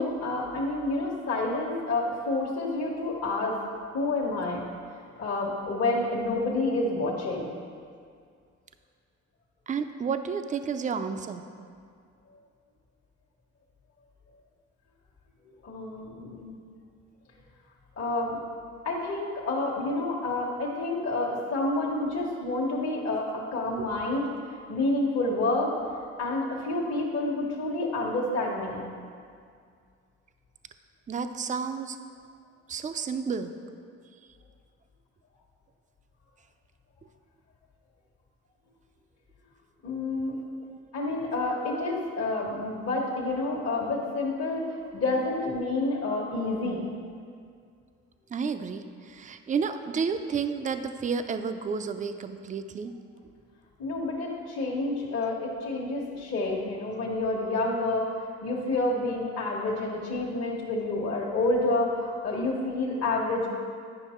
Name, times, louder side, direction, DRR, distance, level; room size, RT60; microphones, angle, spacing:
voice 1, 0.0-3.6 3.9-4.6 5.2-7.5 15.6-16.6 18.0-18.4 18.8-24.3 24.7-25.7 26.2-28.9 39.8-40.3 40.9-46.8 53.8-63.5, left 2 dB, 50° left, -4 dB, 1.3 m, -29 dB
voice 2, 9.7-11.4 23.8-23.9 31.1-32.0 32.7-33.5 40.7-40.8 48.3-52.9, right 5 dB, 25° right, 8 dB, 0.5 m, -31 dB
10.0 x 5.5 x 4.4 m, 2.2 s
cardioid pair, 90°, 30 cm